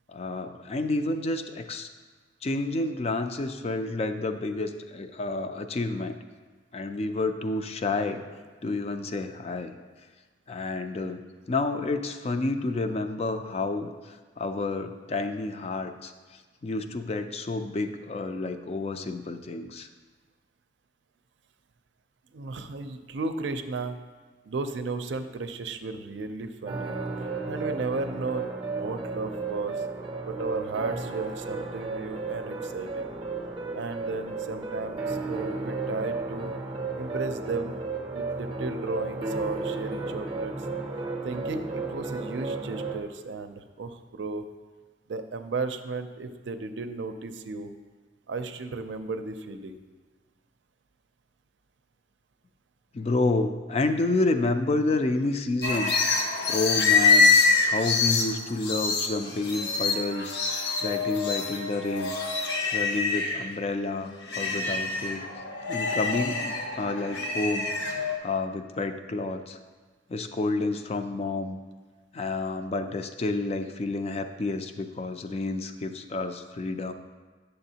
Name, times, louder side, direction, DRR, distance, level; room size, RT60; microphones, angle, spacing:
voice 1, 0.1-1.9 2.4-6.1 6.7-8.2 8.6-9.7 10.5-11.2 11.5-19.9 52.9-55.9 56.5-57.4 57.6-60.4 60.8-62.2 62.7-65.3 65.7-67.9 68.2-69.6 70.1-71.6 72.1-76.9, left 2 dB, 35° left, 8 dB, 0.4 m, -29 dB
voice 2, 22.3-24.0 24.5-27.0 27.5-29.8 30.2-33.1 33.7-36.5 37.0-37.8 38.1-40.5 41.2-44.4 45.1-47.7 48.3-49.8, right 3 dB, 80° right, 9 dB, 0.5 m, -34 dB
sound 1, 26.6-43.0, right 3 dB, 25° right, 0.6 m, -33 dB
sound 2, 55.6-63.4 63.9-68.2, left 4 dB, 75° left, 0.8 m, -25 dB
8.9 x 6.7 x 2.8 m, 1.4 s
head